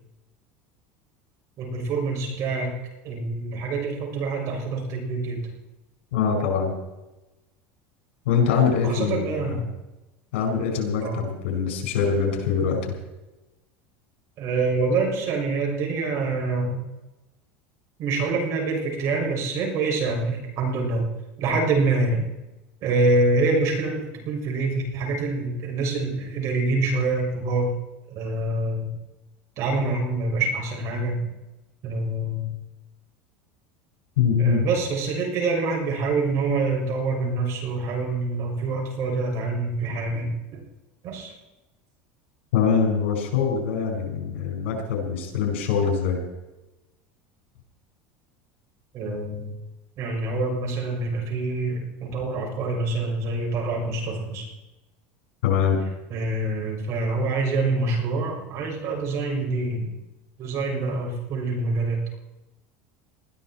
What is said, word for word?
والبرفورمانس بتاعك، الحاجات دي بتحط الواحد تحت ضغط كبير جدا. اه طبعا. وانت عامل ايه في وخاصة ال... يعني. عامل ايه في اه المكتب الاستشاري اللي انت فيه دلوقتي؟ آه، والله بص، يعني هي الدنيا مش هقول لك انها بيرفكت يعني، بس هي كويسة يعني الحمد لله لحد ما يعني. آه، هي المشكلة ممكن تكون في الايه، في الحاجات ال- الناس الإداريين شوية الكبار. آه، التعامل معاهم ما يبقاش أحسن حاجة. آه، آه، مم. بس بس غير كده يعني الواحد بيحاول إن هو يطور من نفسه، ويحاول لو في وقت فاضي أتعلم في حاجة بس. تمام. هو الشغل ده يعني المكتب بيستلم الشغل ازاي؟ آه، يعني هو مثلا بيبقى فيه مطور عقاري مثلا زي طلعت مصطفى مثلا. تمام. آه، فهو عايز يعمل مشروع، عايز بقى ديزاين ليه، ديزاين بقى في كل المجالات.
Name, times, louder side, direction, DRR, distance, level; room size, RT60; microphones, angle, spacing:
voice 1, 1.6-2.7 3.0-5.5 8.8-9.6 11.0-11.2 14.4-16.8 18.0-21.0 21.4-22.3 22.8-27.7 28.1-28.9 29.6-31.2 31.8-32.5 34.4-40.6 41.0-41.3 48.9-49.5 50.0-54.4 56.1-59.9 60.4-62.2, right 3 dB, 50° right, 0 dB, 6.3 m, -26 dB
voice 2, 6.1-6.7 8.3-9.6 10.3-12.8 34.2-34.6 42.5-46.2 55.4-55.8, left 6 dB, 90° left, 2 dB, 5.2 m, -23 dB
20.0 x 13.5 x 4.5 m, 1.0 s
supercardioid pair, 130°, 6 cm